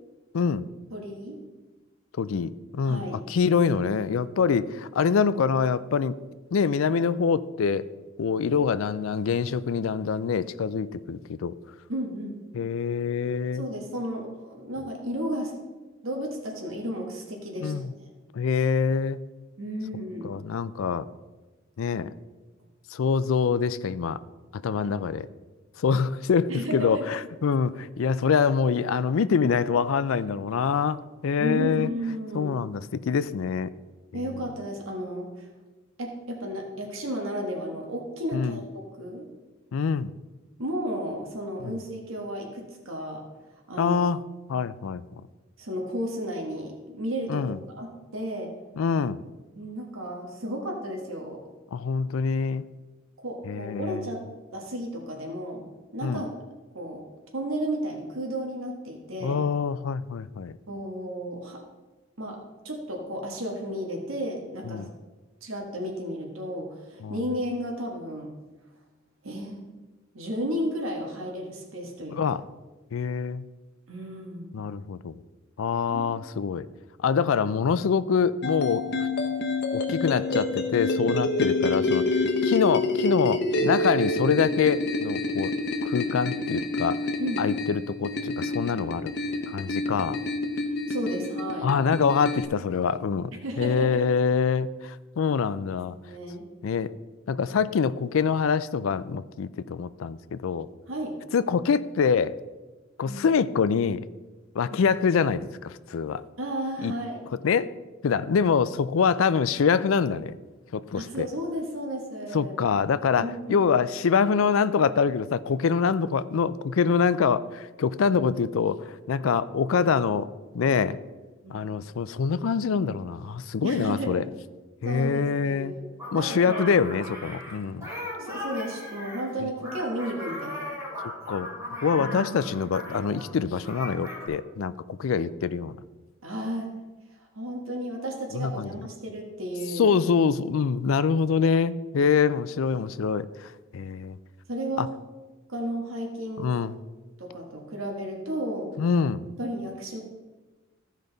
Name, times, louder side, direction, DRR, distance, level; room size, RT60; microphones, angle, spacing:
voice 1, 0.3-0.6 2.2-6.2 6.5-7.9 8.2-11.5 12.5-13.6 17.6-17.9 18.3-19.2 20.2-21.0 21.8-22.1 22.9-24.2 24.5-25.3 25.8-31.9 32.3-33.7 34.1-34.3 38.3-38.6 39.7-40.1 41.6-41.8 43.8-44.2 44.5-45.0 47.3-47.6 48.8-49.2 51.7-52.6 53.4-54.1 56.0-56.2 59.2-60.5 64.6-64.9 67.0-67.3 72.1-72.4 72.9-73.4 74.5-75.2 75.6-76.7 77.0-78.8 79.7-85.5 85.8-87.0 87.4-89.1 89.5-90.2 91.6-93.3 93.6-96.0 96.6-96.9 97.3-100.7 101.3-102.4 103.0-104.1 104.5-106.2 106.8-106.9 107.3-107.7 108.0-110.3 110.7-111.3 112.3-120.3 120.5-121.0 121.5-124.2 124.8-125.7 126.1-127.9 129.4-129.5 131.0-131.5 131.8-135.8 138.3-138.7 139.7-144.2 144.8-144.9 146.4-146.8 148.8-149.3, left 6 dB, 75° left, 16 dB, 0.4 m, -25 dB
voice 2, 0.9-1.4 2.8-3.2 11.9-12.4 13.6-15.6 16.0-17.7 19.6-20.4 24.8-25.0 26.5-27.0 31.4-32.5 34.1-35.5 36.0-39.3 40.6-43.2 43.7-44.0 45.6-48.5 49.5-51.4 53.2-54.2 54.5-56.3 56.7-57.0 57.3-59.4 60.7-61.6 62.2-62.4 62.6-64.9 65.4-68.3 69.2-69.8 70.1-72.2 73.9-74.5 75.9-76.1 87.2-87.5 90.9-91.7 93.4-94.0 96.0-96.5 100.9-101.2 103.1-103.2 104.7-104.8 106.4-107.2 110.9-112.6 113.2-113.7 121.4-121.7 123.6-124.1 124.8-125.8 126.1-126.6 128.2-130.7 132.0-132.3 136.2-136.7 137.3-139.9 144.5-144.9 145.5-146.5 147.2-148.7 149.4-150.0, equal, 85° right, 1 dB, 1.5 m, -33 dB
sound 1, 78.4-92.5, left 2 dB, 55° left, 0.8 m, -28 dB
sound 2, 126.0-133.3 133.6-134.3, left 1 dB, 15° right, 3.2 m, -37 dB
15.0 x 5.2 x 4.0 m, 1.2 s
head